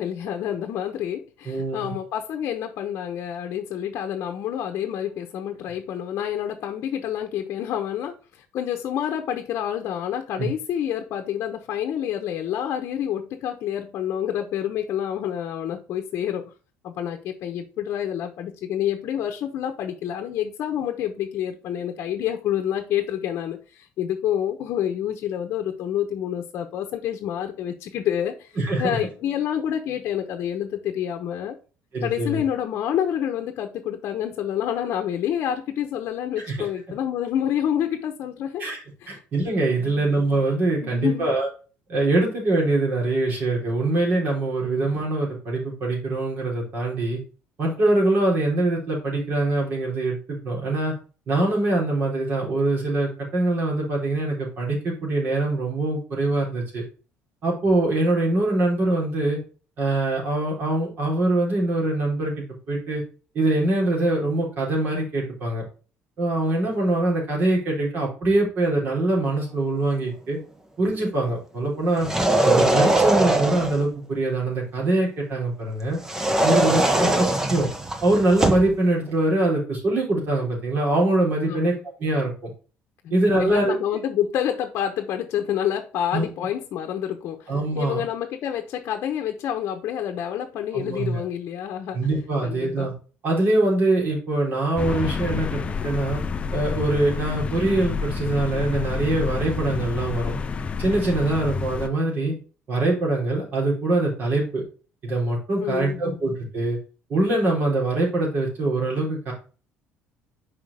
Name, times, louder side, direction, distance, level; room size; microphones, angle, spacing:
voice 1, 0.0-16.5 16.8-31.6 32.0-38.6 39.0-39.2 39.8-40.1 40.8-41.3 76.5-77.1 81.5-81.7 83.0-92.0 92.4-92.9 105.6-106.2, left 10 dB, 55° left, 0.9 m, -28 dB
voice 2, 1.5-1.9 10.4-10.5 28.6-29.0 31.9-32.4 36.5-36.7 38.6-38.8 39.1-41.5 41.9-47.2 47.6-50.9 51.3-56.8 57.4-59.4 59.8-63.0 63.3-65.6 66.2-70.4 70.8-72.1 72.4-76.0 76.4-77.7 78.0-82.5 83.1-83.7 86.1-86.3 87.5-88.0 90.7-91.2 91.9-92.9 93.2-96.2 96.5-100.4 100.8-102.3 102.7-104.6 105.0-106.8 107.1-109.3, right 2 dB, 45° right, 4.0 m, -23 dB
sound 1, 72.0-73.8 76.0-78.7, right 2 dB, 10° right, 0.9 m, -21 dB
sound 2, 94.8-101.9, left 5 dB, 25° left, 0.5 m, -29 dB
5.7 x 5.0 x 4.8 m
cardioid pair, 150°, 5 cm